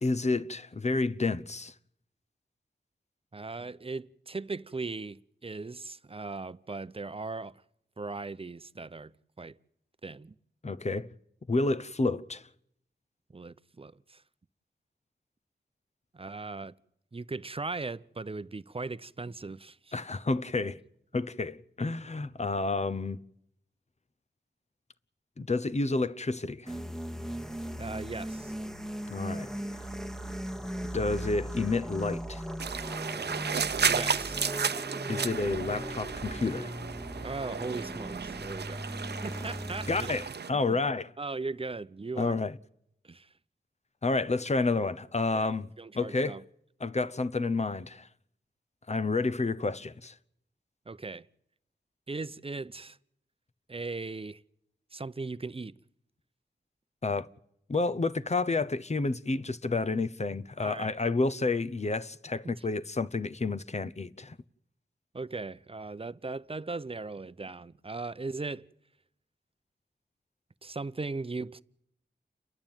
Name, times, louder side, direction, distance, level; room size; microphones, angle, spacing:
voice 1, 0.0-1.7 10.6-11.1 11.5-12.5 19.9-20.8 21.1-23.2 25.4-26.8 29.1-29.5 30.9-32.4 35.1-36.7 39.9-41.1 42.2-42.5 44.0-45.7 45.9-46.4 46.8-48.1 48.9-50.1 57.0-57.3 57.7-64.4, left 3 dB, 40° left, 0.9 m, -30 dB
voice 2, 3.3-7.6 8.0-9.6 10.0-10.3 13.3-14.2 16.1-16.7 17.1-20.0 27.8-28.5 33.8-34.4 37.2-38.9 39.2-40.1 40.5-40.8 41.2-42.4 43.0-43.3 45.3-46.4 50.9-51.3 52.1-53.0 53.7-54.4 54.9-55.8 60.6-60.9 65.1-68.7 70.6-71.6, right 3 dB, 30° right, 0.7 m, -38 dB
sound 1, 26.7-40.3, equal, ahead, 1.5 m, -38 dB
sound 2, 32.6-40.5, right 6 dB, 70° right, 0.8 m, -33 dB
29.5 x 11.5 x 9.0 m
cardioid pair, 55°, 18 cm